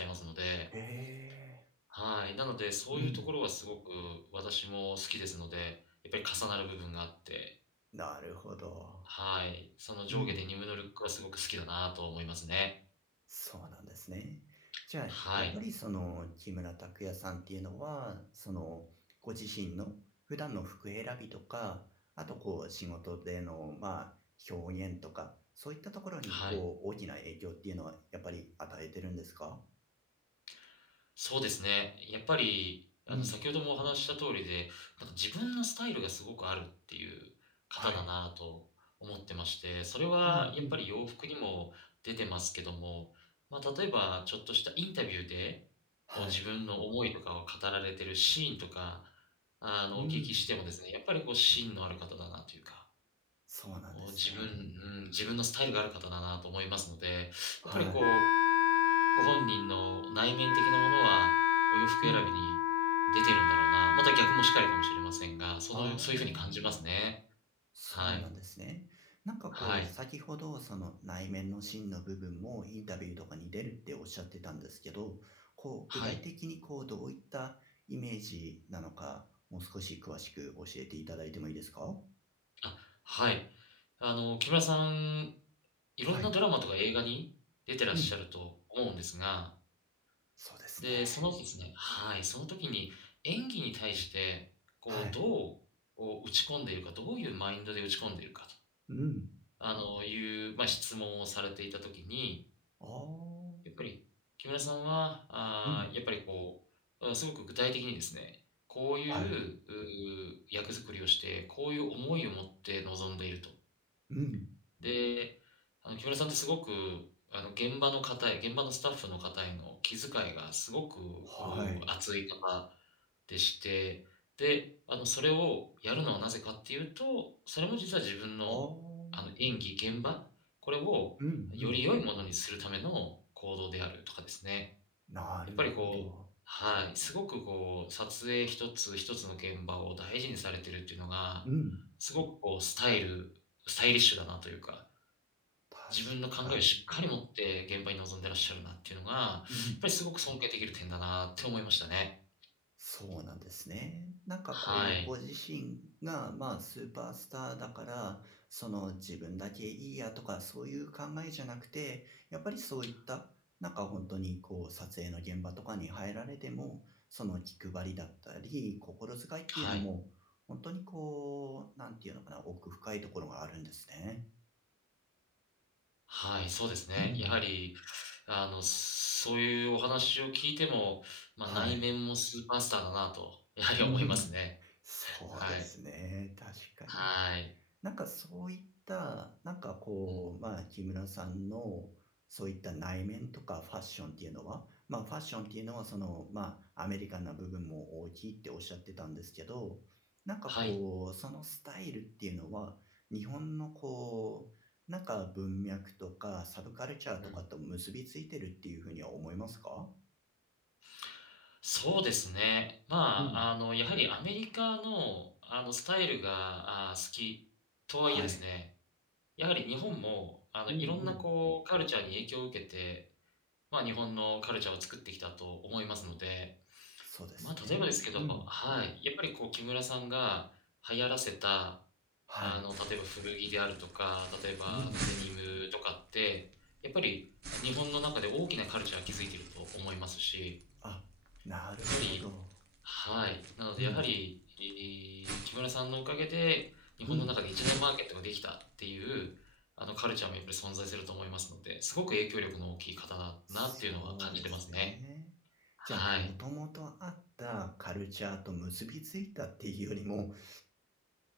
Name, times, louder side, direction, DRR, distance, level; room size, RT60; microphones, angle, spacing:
voice 1, 0.0-0.7 1.9-5.7 6.1-7.5 9.1-12.7 15.1-15.5 26.3-26.6 30.5-30.7 31.2-32.7 33.1-37.3 37.7-38.6 39.0-43.0 43.5-45.6 46.2-49.0 49.6-52.8 53.9-58.2 59.2-61.3 61.7-62.5 63.1-67.1 67.9-68.2 69.5-69.9 75.9-76.1 82.6-85.3 86.0-87.3 87.7-89.5 90.8-94.4 94.8-95.5 96.0-98.5 99.6-102.4 103.8-103.9 104.4-106.5 107.0-108.3 108.7-113.5 114.8-115.3 115.8-117.0 117.3-122.6 123.3-123.9 124.4-124.6 124.9-128.6 129.1-130.2 130.6-131.1 131.6-134.6 135.6-136.0 136.5-141.4 142.0-143.3 143.6-144.8 145.9-152.1 154.5-155.1 169.5-169.8 176.1-184.5 185.0-185.6 186.9-187.5 190.0-190.2 200.5-200.7 207.2-207.3 210.8-217.3 217.9-218.6 219.4-223.0 223.7-224.8 225.1-226.5 226.7-227.1 227.4-230.4 230.8-231.7 232.4-236.4 236.9-237.2 237.5-240.5 242.0-242.2 242.8-244.3 244.6-249.3 249.8-254.9 255.8-256.3, left 4 dB, 85° left, 6 dB, 1.9 m, -36 dB
voice 2, 0.7-1.7 2.9-3.2 7.9-9.1 10.1-10.4 13.3-18.9 19.2-21.9 22.2-24.1 24.4-29.6 33.1-33.4 37.7-38.0 40.2-40.7 46.1-46.4 49.9-50.5 53.5-54.7 57.6-58.1 62.0-62.3 65.7-66.8 67.7-79.2 79.5-82.0 86.0-86.3 87.9-88.2 90.4-91.3 94.9-95.2 98.9-99.3 102.8-103.7 105.6-105.9 109.1-109.4 114.1-114.5 121.2-121.9 128.5-129.4 131.2-131.8 135.1-136.2 141.4-141.8 145.7-146.6 149.5-149.8 152.8-163.3 163.6-170.0 170.5-174.3 177.0-177.3 181.4-181.9 183.8-184.2 184.6-187.1 187.8-191.9 192.3-199.8 200.3-204.5 204.9-209.9 213.2-213.4 218.0-218.4 220.7-221.2 227.0-228.4 232.3-232.7 234.7-235.1 240.8-241.0 241.4-242.4 243.8-244.1 247.1-247.3 253.5-255.3 255.6-260.6, right 1 dB, 15° right, 7 dB, 1.0 m, -43 dB
Wind instrument woodwind instrument, 58.0-65.7, left 12 dB, 60° left, 0.6 m, -29 dB
sound 1, 232.7-249.5, right 3 dB, 50° right, 0.9 m, -46 dB
8.2 x 4.0 x 5.4 m, 0.37 s
head